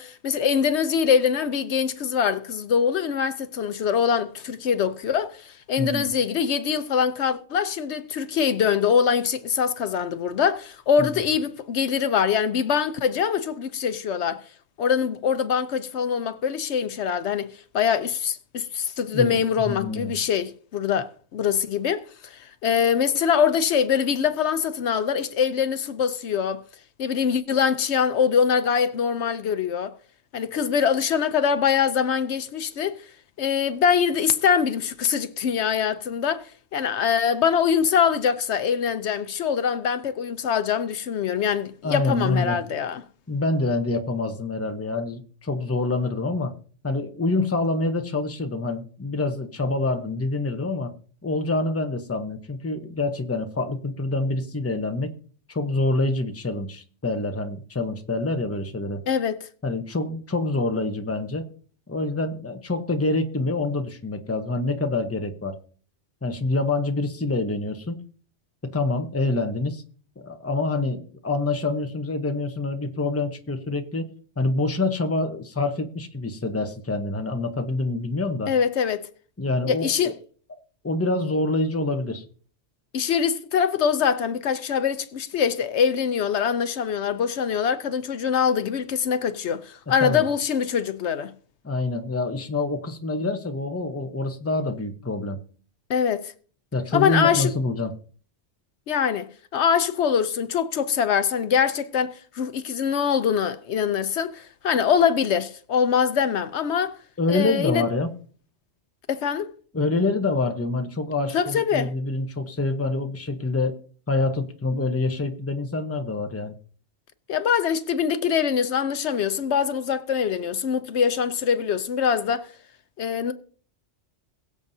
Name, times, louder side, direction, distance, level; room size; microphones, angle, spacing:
voice 1, 0.0-14.4 14.8-26.6 27.0-29.9 30.3-33.0 33.4-43.0 59.1-59.5 78.5-79.0 79.7-80.1 82.9-91.3 95.9-96.3 96.9-97.5 98.9-99.3 99.5-106.9 107.3-107.8 109.1-109.5 111.3-111.9 117.3-122.5 123.0-123.3, left 7 dB, 70° left, 0.9 m, -23 dB
voice 2, 5.8-6.1 11.0-11.1 19.1-19.4 19.6-20.1 41.8-42.6 43.3-46.5 46.8-50.9 51.2-55.1 55.5-59.0 59.6-61.5 61.9-65.6 66.2-68.0 68.6-69.8 70.2-74.1 74.4-78.5 79.4-80.1 80.8-82.2 90.0-90.2 91.6-95.4 96.7-97.9 107.2-108.1 109.7-113.8 114.1-116.5, left 2 dB, 15° left, 0.8 m, -26 dB
21.5 x 7.2 x 2.7 m
omnidirectional pair, 1.2 m